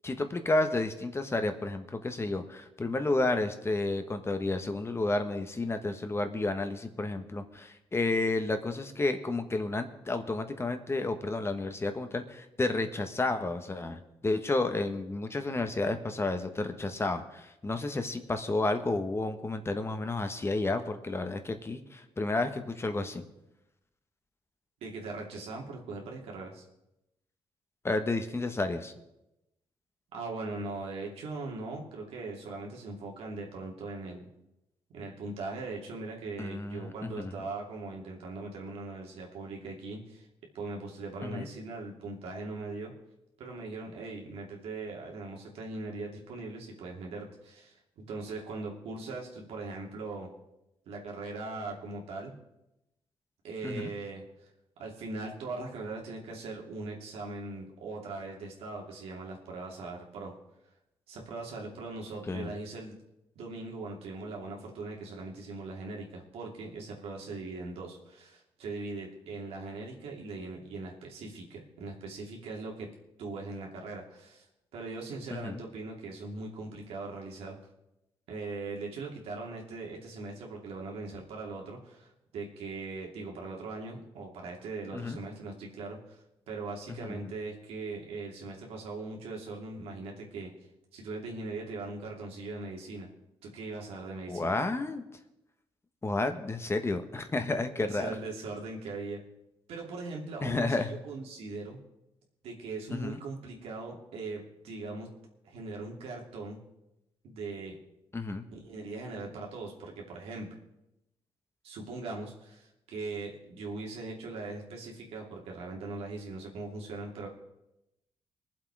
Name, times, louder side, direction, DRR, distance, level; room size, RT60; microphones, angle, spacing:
voice 1, 0.0-23.2 27.8-28.9 36.4-37.3 41.2-41.5 53.6-53.9 62.3-62.5 75.3-75.6 84.9-85.2 87.0-87.3 94.3-95.0 96.0-98.2 100.4-101.0 102.9-103.2 108.1-108.4, left 2 dB, 25° left, 8 dB, 1.3 m, -31 dB
voice 2, 24.8-26.6 30.1-34.3 34.9-40.3 40.5-42.9 43.4-50.3 50.9-52.3 53.4-54.5 54.8-60.3 61.1-63.0 63.3-72.9 73.2-74.4 74.7-77.6 78.3-90.5 90.9-93.1 93.4-94.5 97.8-99.2 99.7-101.8 102.4-105.1 105.4-106.6 107.2-107.8 108.5-110.6 111.6-117.3, right 3 dB, 90° right, 0 dB, 2.8 m, -40 dB
21.0 x 7.6 x 4.9 m, 0.89 s
cardioid pair, 85°, 10 cm